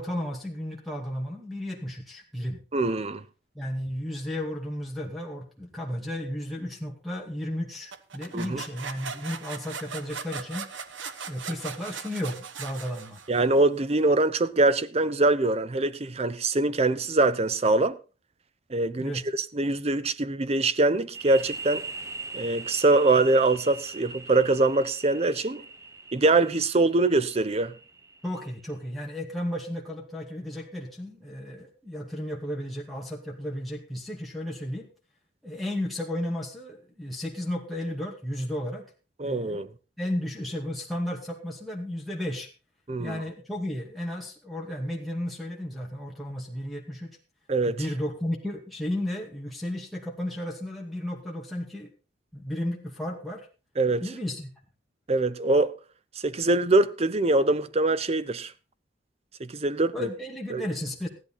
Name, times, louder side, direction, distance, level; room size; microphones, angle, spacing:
voice 1, 0.0-2.6 3.5-10.7 11.3-13.2 19.0-19.2 28.2-34.9 35.4-38.8 39.2-39.6 40.0-42.5 43.0-47.1 47.7-51.9 52.3-53.5 54.0-54.5 59.9-61.1, left 1 dB, ahead, 2.3 m, -33 dB
voice 2, 2.7-3.2 8.3-8.6 13.3-18.0 18.7-21.8 22.3-25.6 26.1-27.7 39.2-39.7 42.9-43.2 47.5-47.8 53.8-54.0 55.1-55.7 56.2-58.5 59.4-59.9 60.5-60.6, right 2 dB, 35° right, 0.6 m, -23 dB
sound 1, 7.9-13.6, right 6 dB, 80° right, 1.2 m, -39 dB
sound 2, 21.1-28.6, right 3 dB, 15° right, 1.0 m, -41 dB
14.5 x 11.0 x 4.2 m
head